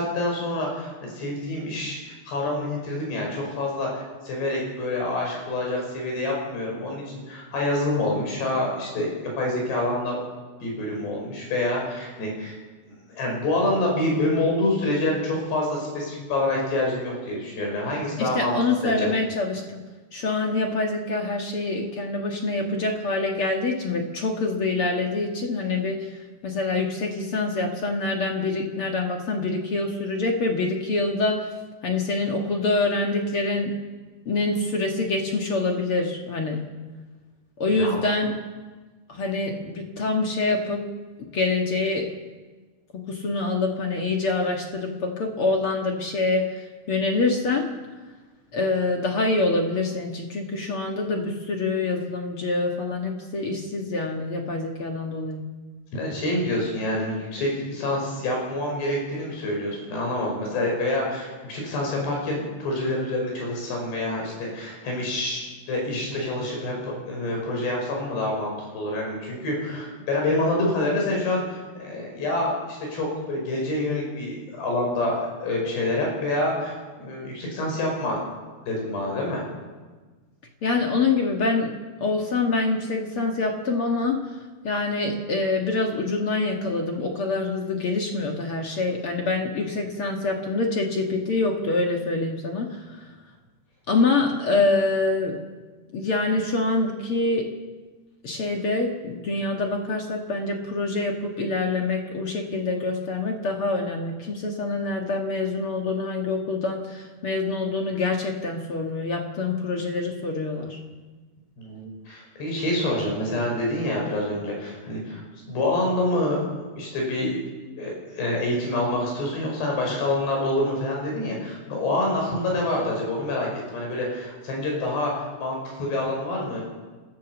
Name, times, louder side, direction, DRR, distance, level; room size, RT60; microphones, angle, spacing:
voice 1, 0.0-10.2 10.6-12.5 12.9-18.6 19.0-19.1 37.7-38.0 55.9-78.2 78.6-79.4 111.6-116.4 116.8-117.4 117.8-126.6, left 1 dB, 85° left, -1 dB, 7.7 m, -27 dB
voice 2, 18.2-19.8 20.1-26.1 26.4-31.5 31.8-33.7 34.3-36.7 37.6-38.4 39.1-40.9 41.2-42.1 42.9-47.7 48.5-55.5 80.6-81.7 82.0-84.2 84.6-93.1 93.9-95.4 95.9-97.5 98.2-110.8, left 3 dB, 50° left, 2 dB, 1.6 m, -25 dB
26.5 x 13.5 x 7.2 m, 1.4 s
omnidirectional pair, 4.7 m